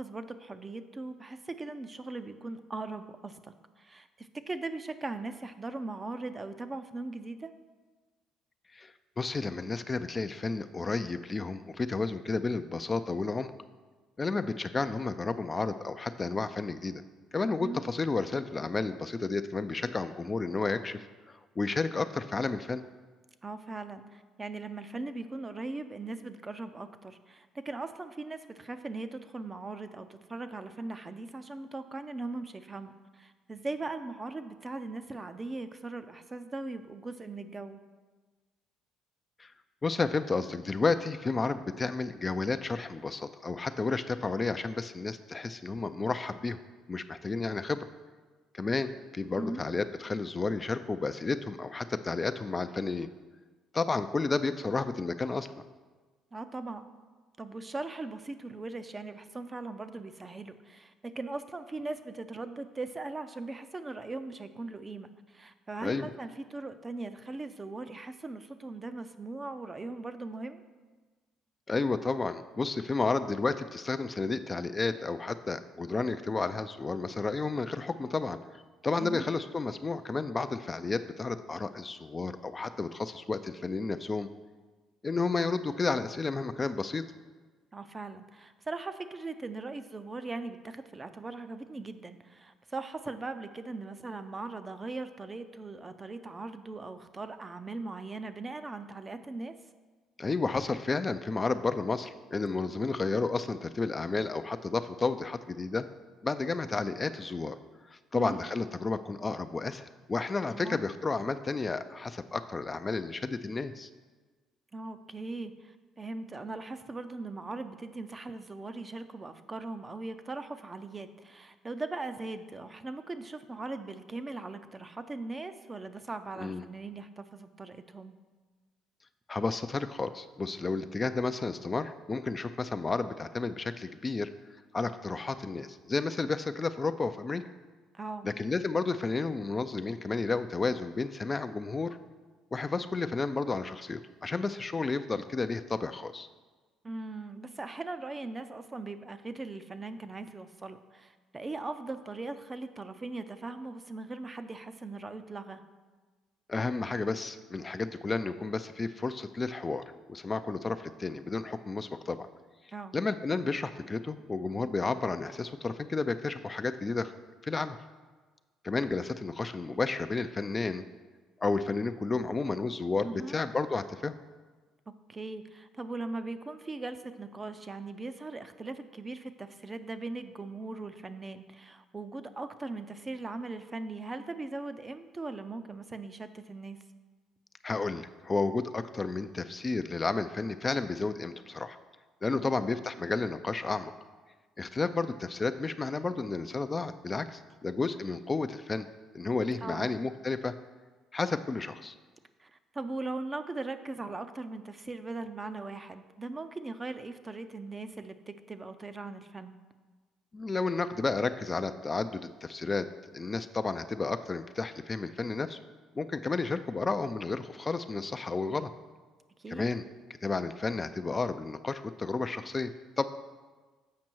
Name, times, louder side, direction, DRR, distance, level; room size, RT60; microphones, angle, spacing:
voice 1, 0.0-7.5 17.6-17.8 23.4-37.8 49.4-49.7 56.3-56.9 57.4-70.6 79.0-79.3 87.7-99.6 108.1-108.4 110.5-110.8 114.7-128.1 137.9-138.3 146.8-155.6 162.7-163.0 173.0-173.4 175.1-186.8 192.3-192.6 199.6-200.0 202.4-209.5 219.4-219.7, right 3 dB, 25° right, 10 dB, 0.5 m, -40 dB
voice 2, 9.2-13.5 14.2-17.0 17.3-21.1 21.6-22.8 39.4-39.5 39.8-46.6 46.9-47.9 48.5-53.1 53.7-55.5 65.8-66.1 71.7-78.4 78.8-84.3 85.0-87.0 100.2-105.9 106.2-107.6 107.9-113.9 126.4-126.6 129.3-134.3 134.7-137.4 138.2-142.0 142.5-146.3 156.5-159.8 160.1-162.3 162.9-167.1 167.4-167.8 168.6-170.8 171.4-174.2 187.6-191.8 192.2-193.9 194.6-198.9 199.1-200.5 201.1-201.9 210.3-212.9 213.1-215.6 216.0-218.7 219.5-219.8 220.2-223.0, left 3 dB, 30° left, 10 dB, 0.3 m, -32 dB
7.4 x 5.3 x 4.5 m, 1.3 s
supercardioid pair, 65°, 0 cm